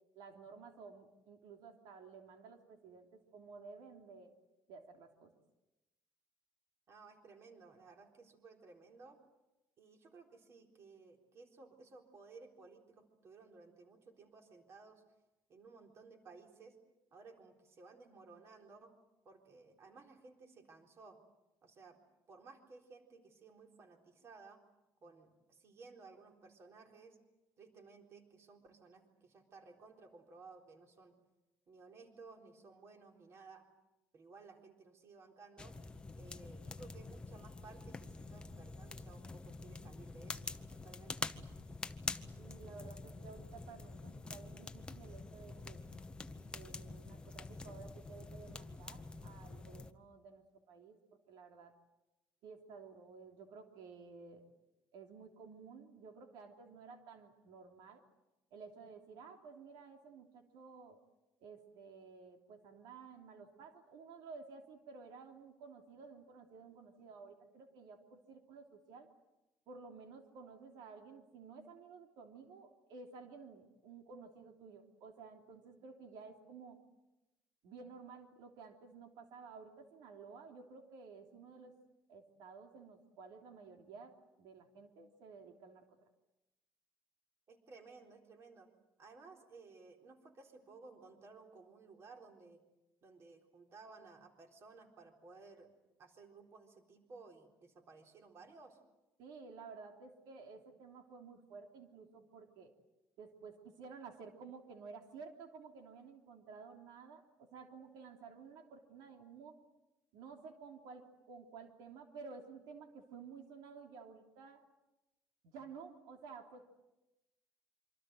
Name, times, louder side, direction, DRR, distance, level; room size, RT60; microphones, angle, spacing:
voice 1, 0.1-4.3 4.7-5.3 42.4-45.8 46.5-51.0 51.3-51.7 52.4-54.4 54.9-58.0 58.5-61.0 61.4-69.1 69.7-76.8 77.6-81.7 82.1-86.1 99.2-102.7 103.2-109.6 110.1-114.6 115.4-116.7, right 5 dB, 85° right, 3 dB, 3.2 m, -53 dB
voice 2, 6.9-9.2 9.8-15.0 15.5-16.8 17.1-18.9 19.2-21.2 21.6-22.0 22.3-24.6 25.0-27.2 27.6-31.1 31.7-33.7 34.1-35.8 36.1-41.3 87.5-88.7 89.0-92.6 93.0-95.7 96.0-98.8, right 4 dB, 40° right, 3 dB, 4.0 m, -57 dB
sound 1, 35.6-49.9, left 3 dB, 15° left, 1.0 m, -46 dB
27.0 x 25.5 x 7.9 m, 0.98 s
cardioid pair, 160°, 7 cm